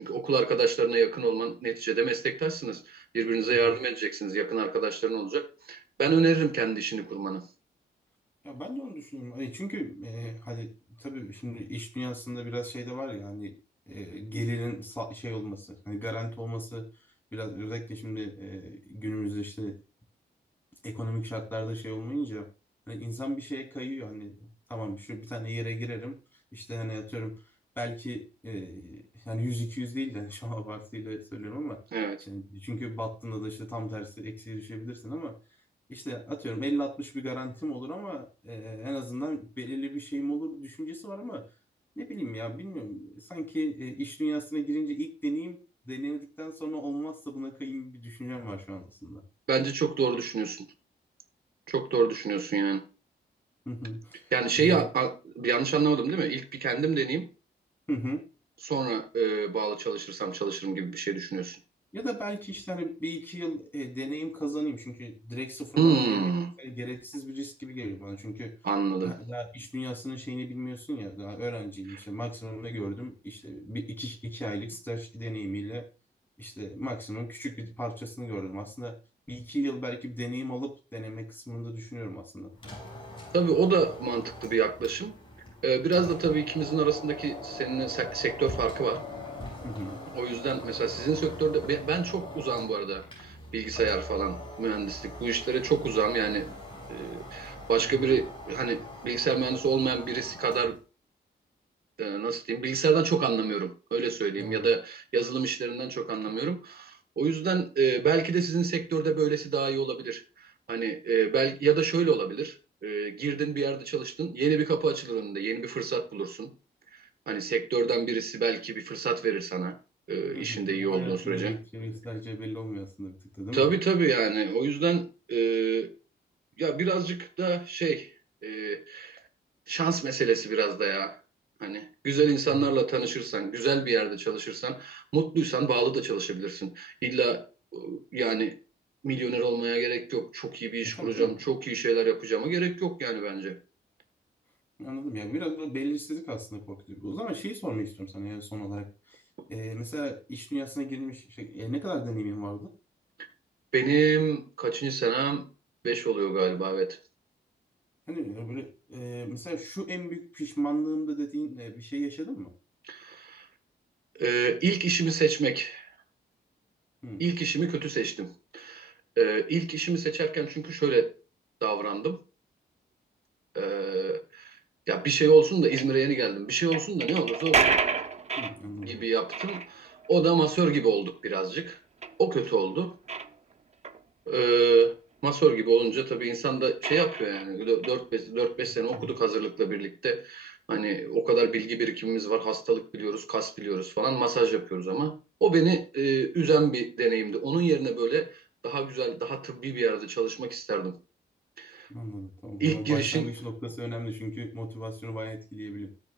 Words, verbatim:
okul arkadaşlarına yakın olman, neticede meslektaşsınız. Birbirinize yardım edeceksiniz. Yakın arkadaşların olacak. Ben öneririm kendi işini kurmanı. Ya ben de öyle düşünüyorum. Hani çünkü e, hani tabii şimdi iş dünyasında biraz şey de var ya hani e, gelirin sa- şey olması, hani garanti olması biraz özellikle şimdi e, günümüzde işte ekonomik şartlarda şey olmayınca hani insan bir şeye kayıyor hani tamam şu bir tane yere girerim işte hani atıyorum belki e, yani yüz iki yüz değil de hani şu an abartıyla söylüyorum ama Evet. şimdi çünkü battığında da işte tam tersi eksiye düşebilirsin ama işte atıyorum elli altmış bir garantim olur ama e, en azından belirli bir şeyim olur düşüncesi var ama ne bileyim ya bilmiyorum sanki e, iş dünyasına girince ilk deneyim denedikten sonra olmazsa buna kayayım bir düşüncem var şu an aslında. Bence çok doğru düşünüyorsun. Çok doğru düşünüyorsun yani. Hı hı. Yani şeyi a- E, a- yanlış anlamadım değil mi? İlk bir kendim deneyeyim, hı hı. sonra e, bağlı çalışırsam çalışırım gibi bir şey düşünüyorsun. Ya da belki işte hani bir iki yıl e, deneyim kazanayım çünkü direkt sıfırdan bir yere Hmm, girmek hani gereksiz bir risk gibi geliyor bana çünkü anladım. ha- daha iş dünyasının şeyini bilmiyorsun ya daha öğrenciyim işte maksimum ne gördüm işte bir iki, iki aylık staj deneyimiyle işte maksimum küçük bir parçasını gördüm aslında bir iki yıl belki bir deneyim alıp deneme kısmını da düşünüyorum aslında. Tabii o da mantıklı bir yaklaşım. Ee, biraz da tabii ikimizin arasındaki seninle se- sektör farkı var. Hı hı. O yüzden mesela sizin sektörde be- ben çok uzağım bu arada. Bilgisayar falan, mühendislik bu işlere çok uzağım yani. e, Başka biri hani bilgisayar mühendisi olmayan birisi kadar e, nasıl diyeyim bilgisayardan çok anlamıyorum öyle söyleyeyim ya Evet. da yazılım işlerinden çok anlamıyorum. O yüzden e, belki de sizin sektörde böylesi daha iyi olabilir. Hani e, belki ya da şöyle olabilir. E, girdin bir yerde çalıştın, yeni bir kapı açılır önünde, yeni bir fırsat bulursun. Hani sektörden birisi belki bir fırsat verir sana e, Hı hı. işinde iyi olduğun Hayatın sürece. nereye gideceği sadece belli olmuyor aslında bir tık da değil mi? Tabii tabii yani o yüzden e, ya birazcık da şey e, şans meselesi biraz da ya. Hani güzel Evet. insanlarla tanışırsan, güzel bir yerde çalışırsan, mutluysan bağlı da çalışabilirsin. İlla e, yani milyoner olmaya gerek yok. Çok iyi bir iş Tabii kuracağım, tabii. çok iyi şeyler yapacağıma gerek yok yani bence. Anladım. Yani biraz da belirsizlik aslında korkutuyor. O zaman şeyi sormak istiyorum sana yani son olarak. Ee, mesela iş dünyasına girmiş, şey, e, ne kadar deneyimin vardı? Benim kaçıncı senem? Beş oluyor galiba evet. Hani ya böyle e, mesela şu en büyük pişmanlığımda dediğin e, bir şey yaşadın mı? E, ilk işimi seçmek. Hı. İlk işimi kötü seçtim. E, ilk işimi seçerken çünkü şöyle davrandım. E, Ya bir şey olsun da İzmir'e yeni geldim. Bir şey olsun da ne olursa olsun Hı, gibi anladım. yaptım. O da masör gibi olduk birazcık. O kötü oldu. Ee, Masör gibi olunca tabii insan da şey yapıyor yani. dört beş sene okuduk hazırlıkla birlikte. Hani o kadar bilgi birikimimiz var. Hastalık biliyoruz, kas biliyoruz falan. Masaj yapıyoruz ama. O beni e, üzen bir deneyimdi. Onun yerine böyle daha güzel, daha tıbbi bir yerde çalışmak isterdim. Anladım. Tamam. O İlk zaman girişim başlangıç noktası önemli çünkü motivasyonu bayağı etkileyebiliyor.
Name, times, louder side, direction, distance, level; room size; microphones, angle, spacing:
voice 1, 0.0-7.4 31.9-32.2 49.5-50.7 51.7-52.8 54.3-57.3 58.6-61.6 65.8-66.5 68.6-69.1 83.3-85.1 85.6-89.0 90.1-96.5 96.9-100.8 102.0-110.2 110.7-112.5 112.8-116.5 117.3-119.7 120.1-121.6 123.5-125.9 126.6-128.1 128.4-129.2 129.7-131.1 131.6-137.4 137.7-138.5 139.0-143.6 153.7-155.5 155.8-157.0 162.9-163.5 164.2-165.9 167.2-171.1 171.6-172.2 173.5-174.6 174.9-177.8 178.8-181.8 182.2-182.9 184.3-184.9 185.2-201.0 201.6-201.9 202.6-203.2, right 5 dB, 55° right, 1.4 m, -27 dB
voice 2, 8.4-13.6 13.9-16.9 17.3-19.8 20.8-22.5 22.9-26.2 26.5-27.3 27.7-31.8 32.2-35.4 35.9-41.4 42.0-45.6 45.9-49.2 53.6-54.9 57.9-58.2 61.9-66.3 66.6-68.5 69.0-75.9 76.4-79.0 79.3-82.5 89.6-90.0 97.7-98.2 104.4-104.7 120.3-123.7 132.5-132.6 140.8-141.3 144.8-149.2 149.5-152.7 158.1-162.5 167.0-167.2 178.4-179.0 188.9-189.1 201.9-205.9, right 1 dB, 10° left, 3.1 m, -36 dB
sound 1, 82.5-100.8, left 1 dB, 30° left, 5.5 m, -42 dB
sound 2, 175.7-175.9 176.7-179.0 179.3-180.8 182.0-182.1 182.7-182.8 183.1-183.3 183.8-184.0 186.8-187.9 188.8-189.0, right 5 dB, 40° right, 0.6 m, -29 dB
17.5 x 6.5 x 2.3 m
wide cardioid pair, 100°, 18 cm